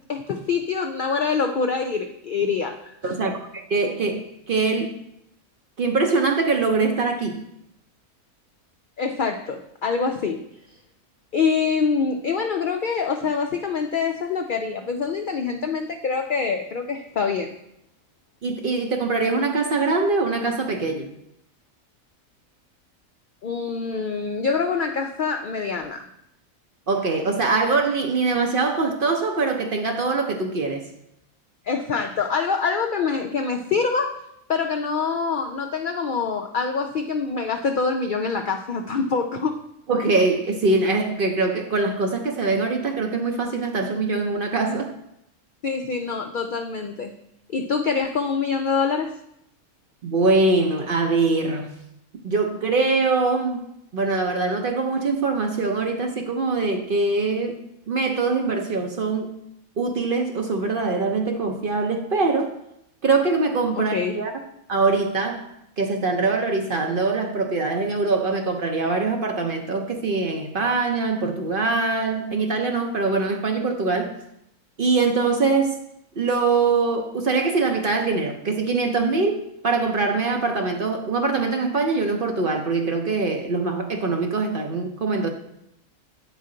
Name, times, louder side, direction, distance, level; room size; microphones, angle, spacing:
voice 1, 0.1-3.2 9.0-10.4 11.3-17.5 23.4-26.0 31.7-34.1 34.5-39.5 45.6-47.1 47.5-49.1 63.7-64.1, left 5 dB, 80° left, 0.4 m, -25 dB
voice 2, 3.0-4.9 5.8-7.4 18.4-21.1 26.9-30.9 39.9-44.9 50.0-51.7 52.2-53.6 53.9-57.6 57.9-59.4 59.8-62.5 63.0-64.3 64.7-65.5 65.8-74.2 74.8-75.8 76.2-85.3, right 3 dB, 55° right, 0.6 m, -23 dB
8.4 x 5.0 x 3.8 m
omnidirectional pair, 1.5 m